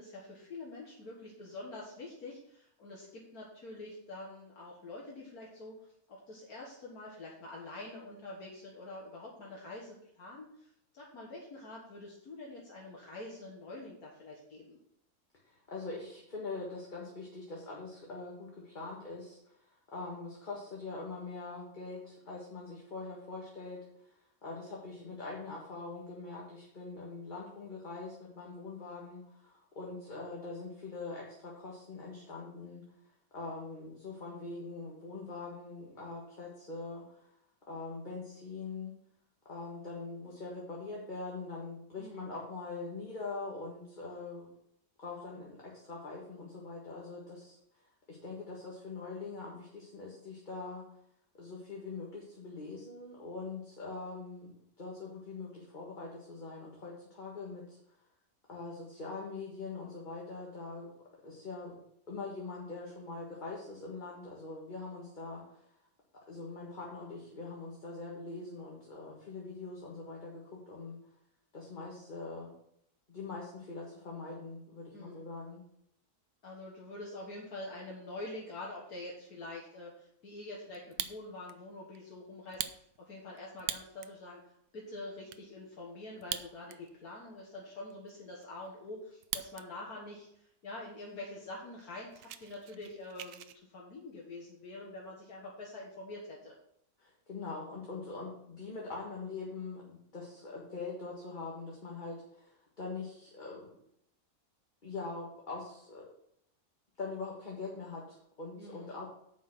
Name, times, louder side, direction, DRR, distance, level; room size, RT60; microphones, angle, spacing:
voice 1, 0.0-14.8 42.0-42.3 74.9-75.2 76.4-93.5 93.7-96.6 108.5-108.9, left 2 dB, 70° left, -4 dB, 2.1 m, -46 dB
voice 2, 15.4-23.8 24.4-32.8 33.3-37.2 37.7-38.9 39.4-44.5 45.0-47.6 48.1-50.8 51.4-57.8 58.5-60.9 61.2-61.8 62.1-65.7 66.3-71.0 71.5-72.5 73.1-75.6 97.0-103.7 104.8-106.1 107.0-109.1, left 3 dB, 30° left, -3 dB, 1.7 m, -43 dB
Fire, 80.7-81.5 81.9-82.0 82.5-84.2 84.7-84.8 85.0-85.4 86.1-87.0 87.3-87.4 87.9-89.7 90.0-90.4 91.0-91.1 91.3-91.5 91.8-93.6, right 11 dB, 80° right, 1.1 m, -41 dB
8.6 x 5.5 x 6.0 m, 0.73 s
omnidirectional pair, 1.6 m